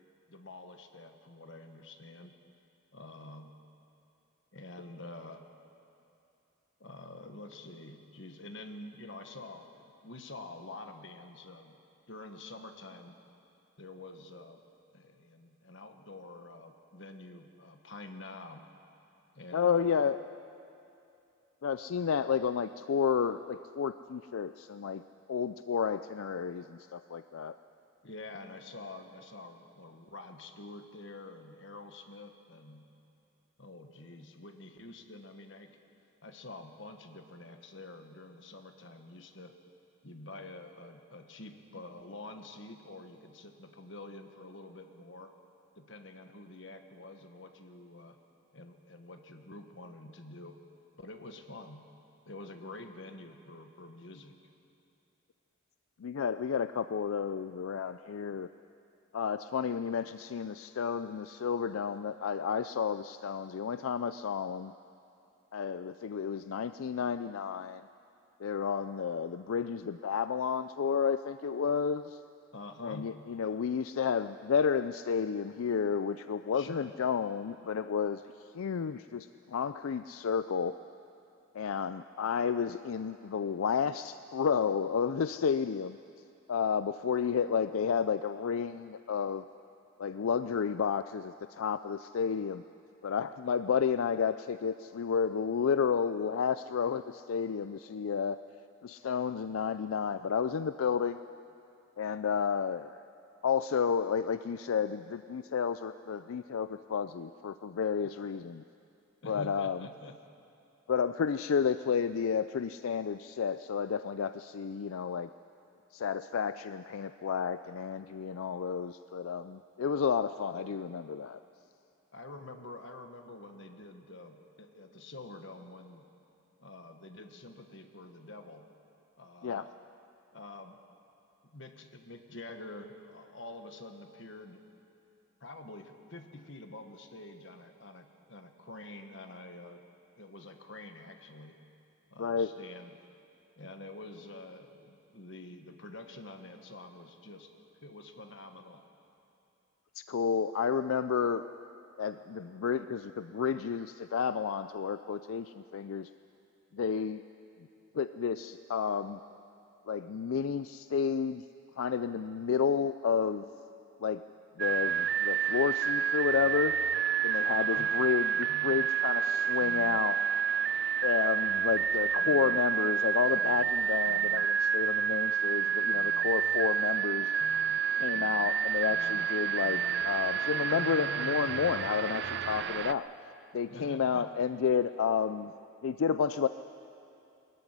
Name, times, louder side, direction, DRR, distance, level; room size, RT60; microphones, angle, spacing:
voice 1, 0.3-2.3 2.9-3.5 4.5-5.4 6.8-11.8 12.1-13.2 13.8-14.6 14.9-18.7 19.3-20.1 28.0-32.9 33.6-35.8 36.2-39.5 40.0-45.3 45.8-48.2 48.5-50.6 51.0-51.8 52.2-54.3 72.5-73.1 76.5-76.9 109.2-110.2 122.1-126.0 126.6-128.7 129.2-129.7 130.3-130.8 131.5-134.6 135.4-139.8 140.2-141.6 142.1-143.0 143.6-147.5 147.8-148.8 167.5-167.9 183.7-184.3, left 2 dB, 60° left, 6 dB, 1.5 m, -47 dB
voice 2, 19.5-20.2 21.6-25.0 25.3-27.6 56.0-58.5 59.1-64.7 65.5-67.8 68.4-72.2 72.8-78.2 78.5-80.7 81.5-86.0 86.5-89.4 90.0-92.6 93.0-98.4 98.8-101.2 102.0-103.0 103.4-108.6 109.3-109.9 110.9-115.3 115.9-121.4 129.4-129.6 142.2-142.5 149.9-151.4 152.0-156.1 156.7-157.2 157.9-159.2 159.9-161.4 161.8-163.4 164.0-164.2 164.6-166.7 167.2-170.2 171.0-177.3 178.0-183.1 183.5-185.5 185.8-186.5, left 6 dB, 85° left, 12 dB, 0.4 m, -31 dB
sound 1, 164.6-182.9, right 7 dB, 55° right, 0.5 m, -29 dB
21.5 x 14.0 x 9.8 m, 2.7 s
head